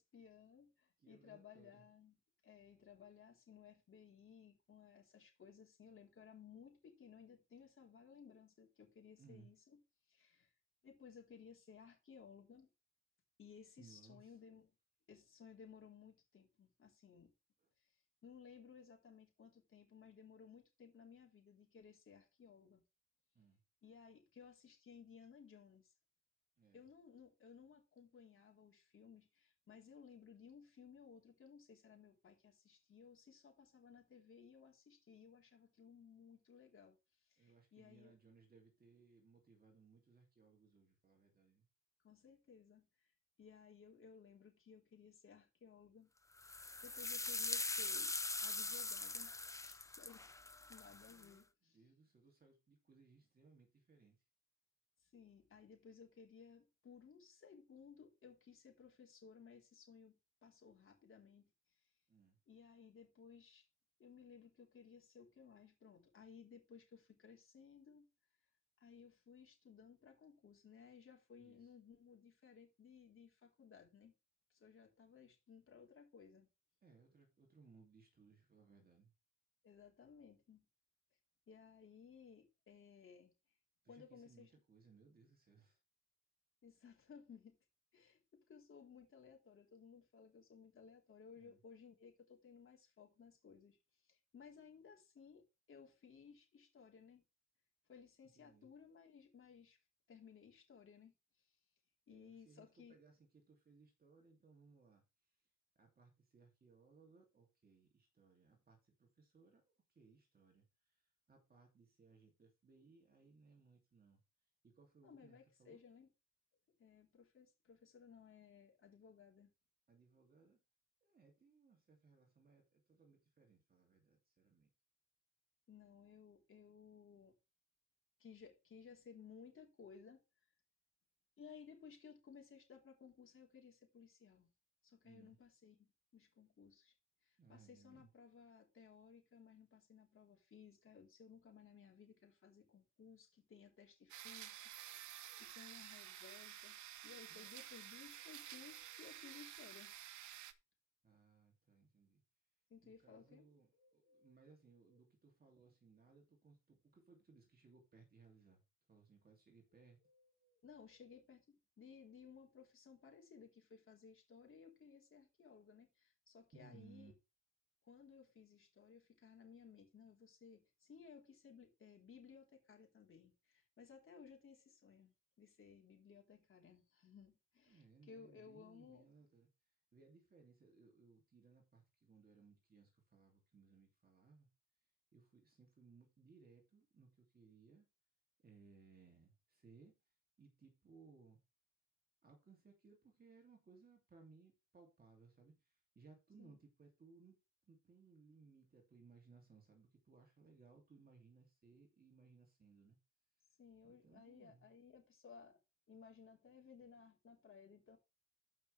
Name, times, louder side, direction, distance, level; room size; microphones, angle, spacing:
voice 1, 0.0-2.2 2.4-9.8 10.1-10.5 10.8-12.7 13.4-14.7 15.1-17.3 17.8-17.9 18.2-22.8 23.8-25.9 26.7-37.0 37.2-38.1 42.0-43.1 43.4-46.1 46.5-48.1 48.4-50.4 50.7-51.8 55.0-61.5 62.5-63.7 64.0-68.1 68.8-74.1 74.5-76.5 79.6-80.6 81.5-83.3 83.9-84.5 86.6-87.6 87.9-97.2 97.9-99.8 100.1-101.6 102.1-103.0 115.0-116.1 116.8-119.5 125.7-127.3 128.2-130.2 131.4-134.5 134.8-135.8 136.1-136.9 137.2-146.8 147.0-149.9 152.7-153.5 160.6-167.1 167.8-179.0 196.4-196.6 203.6-205.6 205.9-208.0, left 6 dB, 45° left, 3.9 m, -60 dB
voice 2, 1.0-1.9 9.2-9.5 13.8-14.4 23.3-23.6 26.6-26.8 37.4-41.7 51.1-54.2 62.1-62.4 71.4-71.7 76.8-79.1 83.8-85.8 91.4-91.6 98.3-98.7 102.1-105.0 105.8-109.6 109.9-114.2 114.6-115.8 119.9-120.6 121.0-124.7 135.0-135.4 137.4-138.1 147.3-147.5 151.0-152.2 152.8-158.6 158.9-160.0 166.5-167.1 177.7-179.5 179.9-184.5 185.1-187.9 188.4-189.9 190.4-191.4 192.2-197.4 197.7-203.0 203.8-204.7, right 4 dB, 30° right, 2.8 m, -66 dB
sound 1, 46.4-51.2, left 3 dB, 10° left, 0.6 m, -42 dB
sound 2, 144.1-145.5 148.1-149.5 153.7-155.1 159.7-161.1, left 1 dB, 85° left, 2.8 m, -76 dB
sound 3, 144.1-150.5, right 12 dB, 70° right, 1.1 m, -52 dB
13.5 x 6.0 x 3.4 m
cardioid pair, 130°, 30 cm